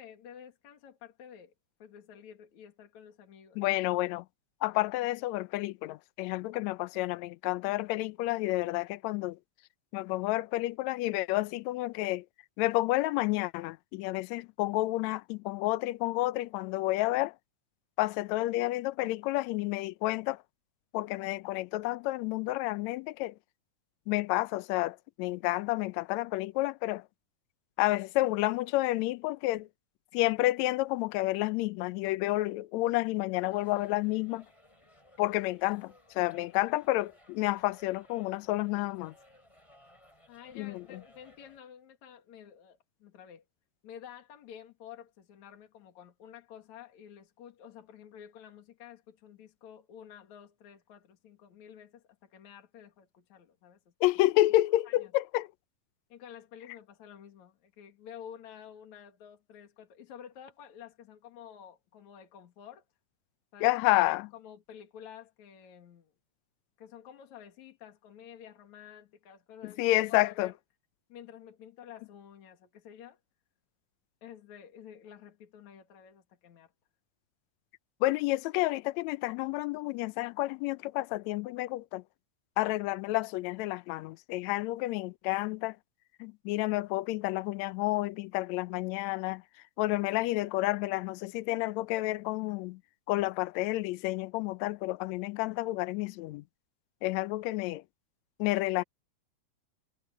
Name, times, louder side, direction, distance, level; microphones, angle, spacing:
voice 1, 0.0-1.5 1.8-3.6 6.5-6.6 40.3-43.4 43.8-53.8 54.9-55.1 56.1-62.8 63.5-66.1 66.8-69.8 70.1-70.5 71.1-73.2 74.2-76.7 82.6-82.8, left 9 dB, 60° left, 3.4 m, -51 dB
voice 2, 3.6-4.2 4.6-9.4 9.9-12.2 12.6-17.3 18.0-20.4 20.9-23.3 24.1-27.0 27.8-29.7 30.1-34.4 35.2-39.1 40.6-41.0 54.0-55.5 63.6-64.3 69.6-70.5 78.0-82.0 82.6-85.8 86.2-89.4 89.8-92.8 93.1-96.4 97.0-97.8 98.4-98.8, left 18 dB, 80° left, 1.7 m, -30 dB
sound 1, 33.5-41.6, left 1 dB, 10° left, 6.5 m, -61 dB
omnidirectional pair, 3.7 m